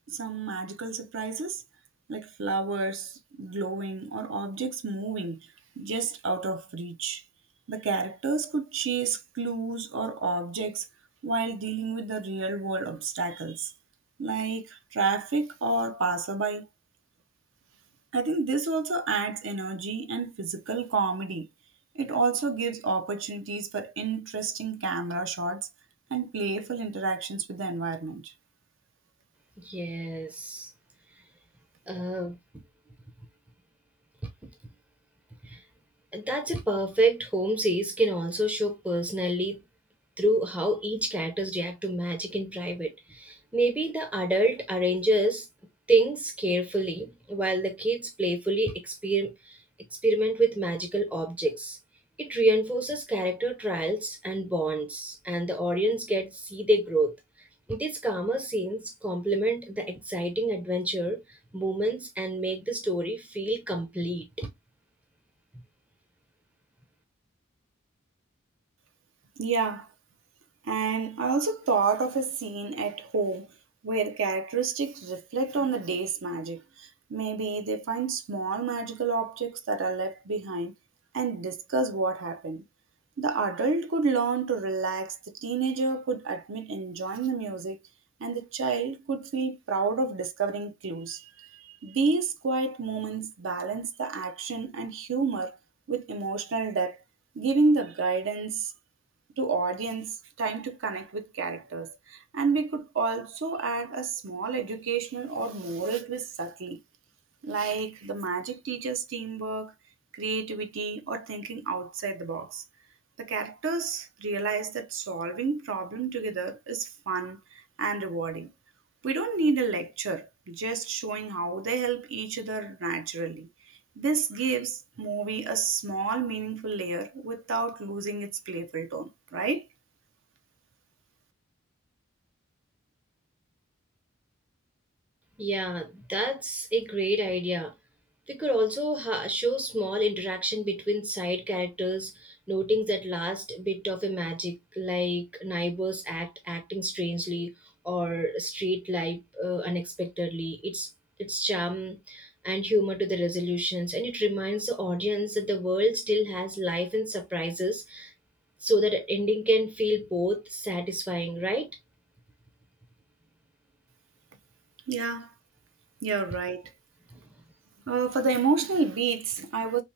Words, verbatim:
some magical surprises like flowers glowing or objects moving just out of reach. The characters could chase clues or objects while dealing with the real world obstacles like traffic or passerby. I think this also adds energy and physical comedy. It also gives opportunities for interesting camera shots and playful interactions with the environment. Yes. Uh, That's a perfect home series can also show personally through how each characters react to magic in private. Maybe the adult arranges things carefully while the kids playfully exper- experiment with magical objects. It reinforces character trials and bonds, and the audience gets see their growth. These calmer scenes complement the exciting adventure moments and make the story feel complete. Yeah, and I also thought of a scene at home where characteristics reflect on the day's magic. Maybe they find small magical objects that are left behind and discuss what happened. The adult could learn to relax, the teenager could admit enjoying the music, and the child could feel proud of discovering clues. These quiet moments balance the action and humor with emotional depth, giving the guidance to audience time to connect with characters. And we could also add a small educational or moral twist subtly, like the magic teaches teamwork, creativity, or thinking outside the box. The characters realize that solving problem together is fun and rewarding. We don't need a lecture, just showing how they help each other naturally. This gives movie a small meaningful layer without losing its playful tone, right? Yeah, that's a great idea. We could also ha- show small interaction between side characters, noting that last bit of a magic, like neighbors act acting strangely or street life uh, unexpectedly. It's it's charm and humor to the resolutions, and it reminds the audience that the world still has life and surprises, so that the ending can feel both satisfying, right? Yeah, you're right. Uh, for the emotional beats, I was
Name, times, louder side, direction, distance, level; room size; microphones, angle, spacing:
voice 1, 0.1-1.6 2.1-5.4 5.8-7.2 7.7-10.9 11.2-13.7 14.2-16.7 18.1-21.5 21.9-25.7 26.1-28.3 69.4-69.9 70.6-73.5 73.8-80.7 81.1-82.6 83.2-85.2 85.4-87.8 88.2-95.6 95.9-97.0 97.4-98.7 99.4-106.8 107.4-109.7 110.1-112.6 113.2-118.5 119.0-123.5 124.0-129.6 164.9-165.3 166.0-166.6 167.9-169.8, right 4 dB, 70° right, 0.5 m, -30 dB
voice 2, 29.6-30.7 31.9-32.3 35.4-35.6 36.1-39.6 40.2-45.5 45.9-49.6 49.9-51.8 52.2-57.2 57.7-64.5 135.4-137.7 138.3-147.5 147.8-150.9 151.2-158.1 158.6-161.7 167.1-167.2, right 1 dB, 5° right, 0.4 m, -28 dB
3.3 x 2.7 x 2.6 m
head